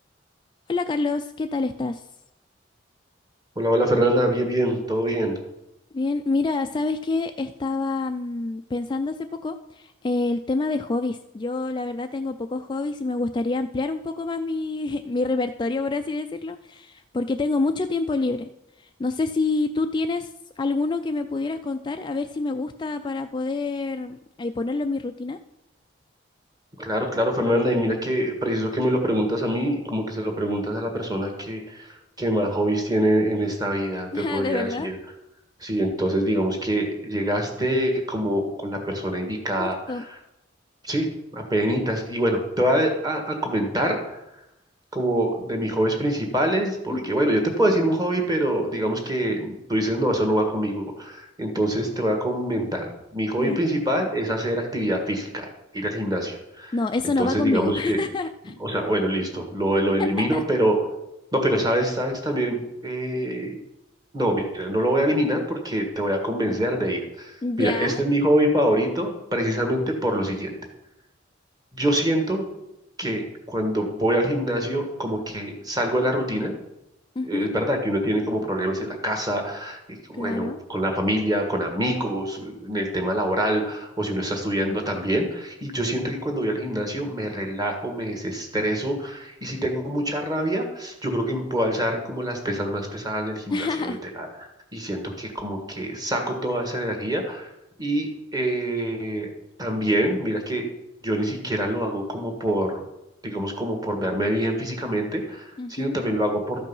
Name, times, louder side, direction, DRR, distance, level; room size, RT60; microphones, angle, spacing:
voice 1, 0.7-2.0 5.9-9.2 9.4-18.5 18.8-20.3 20.6-25.4 34.1-34.9 39.5-40.0 46.9-47.2 53.3-53.6 56.7-58.5 60.3-60.4 67.4-68.0 77.2-77.5 80.2-80.6 93.5-94.0 105.6-106.0, left 3 dB, 25° left, 7 dB, 0.3 m, -27 dB
voice 2, 3.5-5.3 26.8-35.0 35.6-40.1 40.8-44.2 44.9-55.5 55.7-56.7 57.2-58.0 58.6-60.8 61.3-63.6 64.1-67.3 67.6-70.6 71.7-72.4 73.0-76.5 77.2-97.5 97.8-99.3 99.6-100.7 101.0-102.8 103.2-106.6, right 1 dB, 20° right, 3 dB, 1.7 m, -25 dB
13.0 x 5.4 x 5.5 m, 0.88 s
head